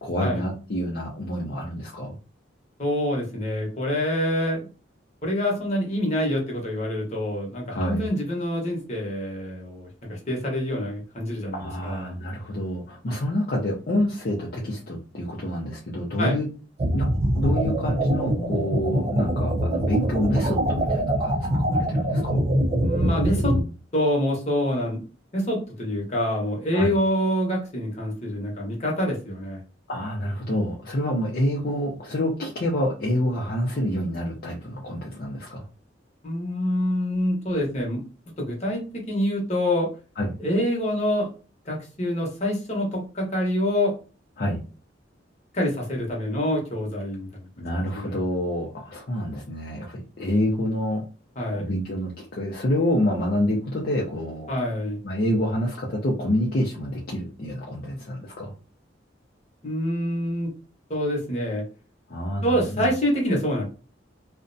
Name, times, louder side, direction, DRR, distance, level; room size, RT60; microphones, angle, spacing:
voice 1, 0.0-2.1 7.7-8.1 11.5-16.4 16.9-17.1 17.4-22.4 26.7-26.9 29.9-35.6 40.2-40.3 44.4-44.6 47.6-51.0 51.5-54.6 55.0-58.5 62.1-62.9, left 1 dB, 55° left, -4 dB, 0.5 m, -27 dB
voice 2, 2.8-4.7 5.2-12.2 16.2-16.4 22.8-23.5 23.9-25.0 25.3-29.6 36.2-38.0 38.4-39.9 40.4-41.3 41.7-44.0 45.5-47.4 47.8-48.2 51.4-51.6 54.5-55.0 59.6-60.5 60.9-61.6 62.4-63.7, left 1 dB, 40° left, -1 dB, 0.9 m, -26 dB
sound 1, 16.8-23.6, right 1 dB, 35° right, 0.4 m, -23 dB
2.5 x 2.1 x 2.6 m, 0.34 s
head